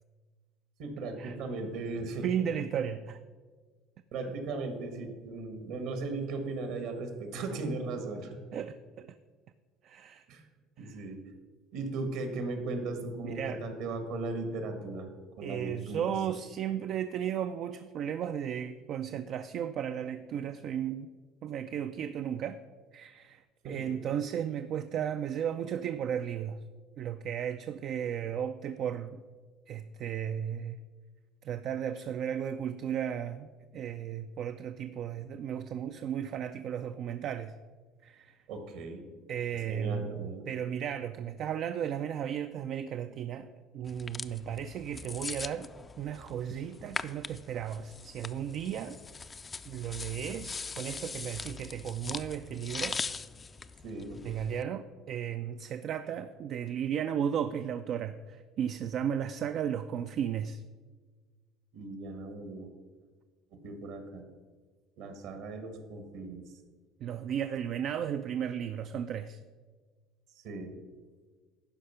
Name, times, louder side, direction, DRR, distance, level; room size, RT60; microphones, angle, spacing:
voice 1, 0.8-2.3 4.1-8.4 10.3-10.4 10.8-11.2 11.7-15.1 15.4-16.1 23.6-24.0 38.5-39.0 39.7-40.5 53.8-54.2 61.7-62.7 63.5-64.2 65.0-66.4 70.4-70.7, right 3 dB, 70° right, 6 dB, 1.6 m, -37 dB
voice 2, 2.2-3.2 8.5-9.2 9.8-10.2 10.8-11.0 13.2-13.6 15.4-21.1 21.4-22.6 22.9-26.6 27.0-29.2 29.7-30.8 31.4-37.6 38.0-38.4 39.3-45.7 46.0-49.0 49.7-53.0 54.2-60.6 67.0-69.4, right 9 dB, 55° right, 10 dB, 0.4 m, -35 dB
sound 1, 43.9-54.6, left 4 dB, 25° left, 0.4 m, -41 dB
11.5 x 4.8 x 5.7 m, 1.4 s
supercardioid pair, 80°, 0 cm